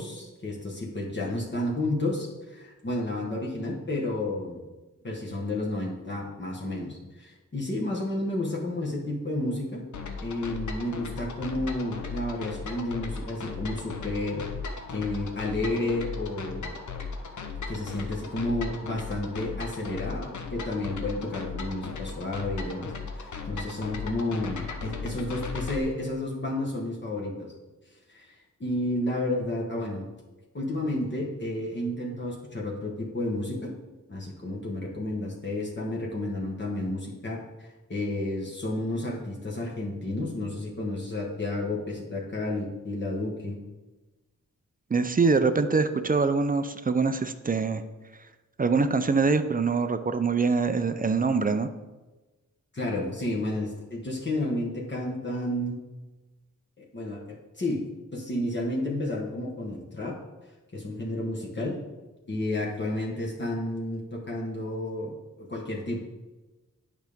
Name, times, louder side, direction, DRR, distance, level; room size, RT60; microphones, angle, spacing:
voice 1, 0.0-4.6 5.0-9.8 10.2-16.7 17.7-27.5 28.1-30.0 30.5-33.7 34.1-43.6 52.7-55.8 56.8-60.2 60.7-61.8 62.3-65.1 65.4-66.0, left 1 dB, 35° left, -3 dB, 1.3 m, -31 dB
sound 1, 9.9-25.8, left 4 dB, 65° left, 0.9 m, -37 dB
voice 2, 44.9-47.8 48.6-51.7, right 4 dB, 30° right, 10 dB, 0.4 m, -24 dB
9.1 x 5.1 x 3.5 m, 1.1 s
wide cardioid pair, 105°, 32 cm